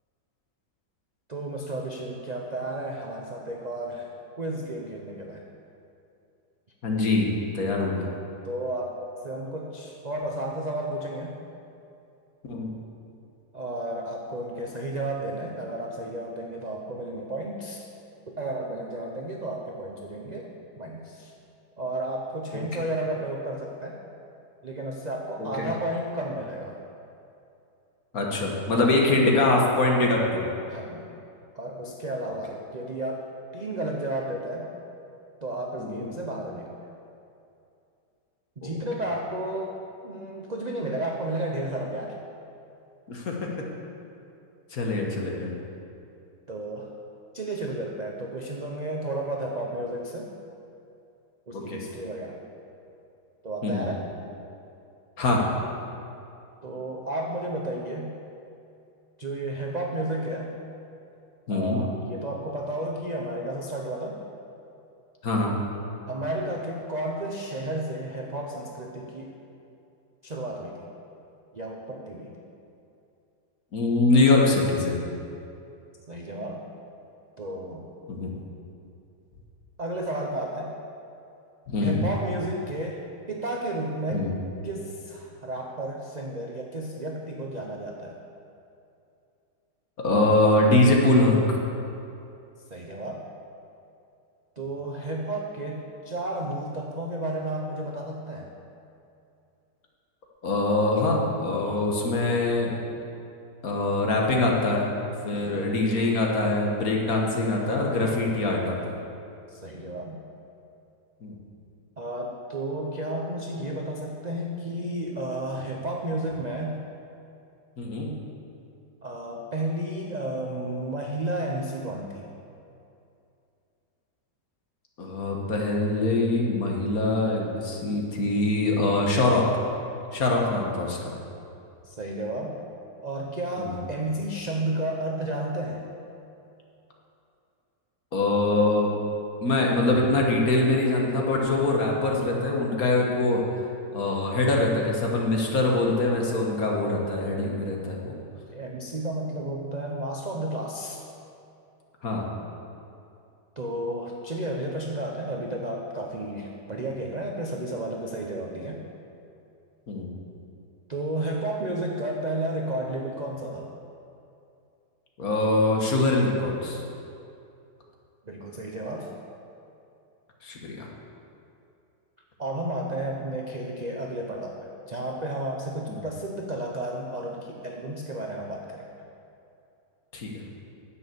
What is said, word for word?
तो मिस्टर अभिषेक, क्या आप तैयार हैं हमारे साथ एक और क्विज गेम खेलने के लिए? हाँ जी, तैयार हूँ मैं। तो आपसे हम कुछ बहुत आसान से सवाल पूछेंगे हम्म। और आपको उनके सही जवाब देना है। अगर आप सही जवाब देंगे तो आपको मिलेंगे पॉइंट्स। अगर आप गलत जवाब देंगे तो आपके पॉइंट्स हो जाएंगे माइनस। और आप कुछ हिंट्स ओके। वगैरह का प्रयोग कर सकते हैं, लेकिन उससे आपको ओके। आधा पॉइंट कम मिलेगा। अच्छा, मतलब एक हिंट का हाफ पॉइंट डिडक्ट होगा। हाँ जी। और उसके अलावा ओके। यदि आप तीन गलत जवाब देते हैं तो आप इस गेम हम्म। से बाहर हो जाएंगे। जीतने पे ओके। आपको हम्म, कुछ भी नहीं मिलेगा, आपको मिलेगा ढेर सारा प्यार। चलेगा चलेगा। तो चलिए शुरू करते हैं। तो क्वेश्चन होंगे थोड़ा बहुत है पॉप म्यूजिक से, उसकी ओके। हिस्ट्री वगैरह। तो आप तैयार हैं? हम्म। हाँ। तो आप मुझे बताइए, जो ये हिप हॉप म्यूजिक है, अ, हम्म। ये तो आपको पता होगा कि ये अमेरिका से स्टार्ट हुआ था। हाँ हाँ। अमेरिका के कौन से शहर से हिप हॉप संस्कृति की शुरुआत हुई थी या उत्पत्ति हुई थी? न्यूयॉर्क सिटी से। सही जवाब। तो हम्म। अगले सवाल पे आते हैं। हिप हम्म। हॉप म्यूजिक के पिता के रूप में हम्म। किस रैपर, सिंगर या किस व्यक्ति को जाना जाता है? DJ cool hunk. सही जवाब। तो हिप हॉप के चार मूल तत्वों के बारे में आप मुझे बता सकते हैं? अ, हाँ, अ, उसमें रैपिंग आता है, फिर डीजेइंग आता है, ब्रेक डांसिंग आता है, ग्राफिटी आर्ट आता है। सही जवाब। हम्म। आ, तो क्या आप मुझे ये बता सकते हैं कि हिप हॉप म्यूजिक में हम्म। आ, पहली आ, महिला एमसी कौन थी? अ, पहले महिला एमसी थी शौरभ। शौरभ नाम था उसका। सही जवाब। और क्या आप हम्म। एमसी शब्द का अर्थ जानते हैं? अ, मैं मतलब इतना डिटेल में नहीं जानता, बट जो वो रैपर्स रहते हैं उनका एक वो हेडर रहता है, जैसे अपन मिस्टर बोलते हैं वैसे उनका वो रहता है, हेडिंग में रहता है वो। एमसी का मतलब होता है मास्टर ऑफ द क्लास। हाँ। तो चलिए अगले प्रश्न पे आते हैं। अभी तक आप काफी बढ़िया खेल रहे हैं, आपने सभी सवालों के सही जवाब दिए हैं। हम्म। तो हिप हॉप म्यूजिक का पहला रिकॉर्ड लेबल कौन सा था? Sugar in records. बिल्कुल सही जवाब। शुक्रिया। अब हम आते हैं अपने खेल के अगले पड़ाव पे, जहाँ पे हम आपसे कुछ हम्म। प्रसिद्ध कलाकारों और उनकी एल्बम्स के बारे में बात करेंगे। ठीक है।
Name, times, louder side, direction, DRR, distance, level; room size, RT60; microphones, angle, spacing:
voice 1, 1.3-5.4 8.4-9.0 9.2-11.3 13.5-17.8 18.3-21.3 21.8-24.0 24.6-26.8 28.8-28.9 30.7-31.1 31.5-34.7 35.4-36.7 38.6-42.2 46.5-46.9 47.3-50.3 51.5-52.4 53.4-54.1 56.6-58.1 59.2-60.5 61.5-64.2 66.1-69.3 70.2-70.8 71.5-72.3 76.1-76.6 77.4-77.9 79.8-80.7 81.8-84.3 84.6-88.2 92.7-93.2 94.6-98.5 105.2-105.6 109.5-110.2 112.0-116.8 119.0-122.3 131.8-132.6 133.0-135.8 148.5-151.0 153.6-158.8 160.9-163.7 166.5-166.6 168.3-169.1 172.4-178.9, right 1 dB, 45° right, 0 dB, 0.6 m, -32 dB
voice 2, 6.8-8.1 12.4-12.7 22.7-22.8 25.4-25.7 28.1-30.5 32.2-32.4 35.8-36.1 38.6-38.7 43.1-43.5 44.7-45.5 51.5-51.8 53.6-53.9 55.2-55.5 61.5-61.8 65.2-65.6 73.7-75.0 78.1-78.3 81.7-82.1 84.1-84.3 90.0-91.4 100.4-102.8 103.6-104.9 105.2-109.0 111.2-111.4 117.8-118.1 125.0-129.5 130.1-131.0 133.6-133.8 138.1-138.9 139.4-143.4 143.9-148.1 152.0-152.3 159.9-160.1 165.2-166.8 170.4-170.9 175.9-176.0 180.1-180.4, left 2 dB, 55° left, -1 dB, 1.8 m, -23 dB
9.9 x 7.8 x 6.8 m, 2.6 s
omnidirectional pair, 1.9 m